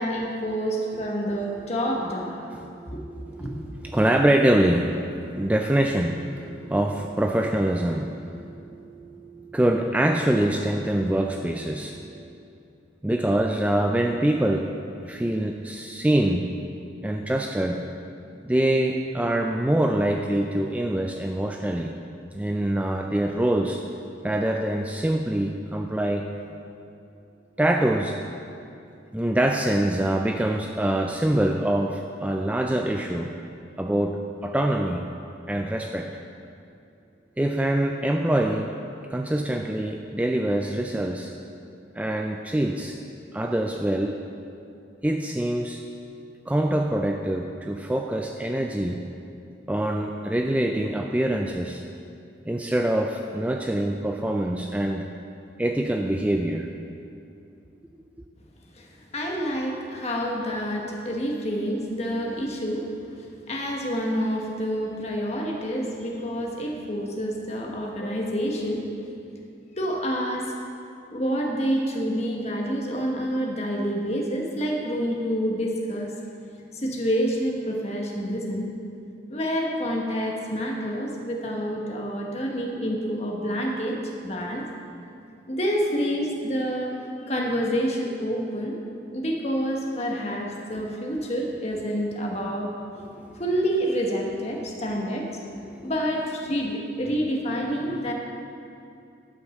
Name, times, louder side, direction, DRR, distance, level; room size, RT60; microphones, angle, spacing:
voice 1, 0.0-2.5 2.9-3.0 3.4-3.7 58.7-62.9 63.2-68.9 69.8-70.5 71.1-76.1 76.7-78.7 79.3-84.0 84.2-84.6 85.5-88.7 89.1-92.7 93.3-95.3 95.8-98.1, equal, 35° left, 0 dB, 1.3 m, -28 dB
voice 2, 2.5-12.3 13.0-14.7 15.0-16.5 17.0-17.8 18.4-21.9 22.3-23.8 24.2-26.3 27.6-28.2 29.1-33.3 33.8-35.1 35.5-36.1 37.4-38.8 39.1-41.3 41.9-43.0 43.3-44.2 45.0-45.8 46.5-49.0 49.7-51.8 52.5-55.1 55.6-56.7 93.2-93.4 95.7-95.8, right 1 dB, 10° right, 2 dB, 0.3 m, -25 dB
11.5 x 6.1 x 6.5 m, 2.6 s
head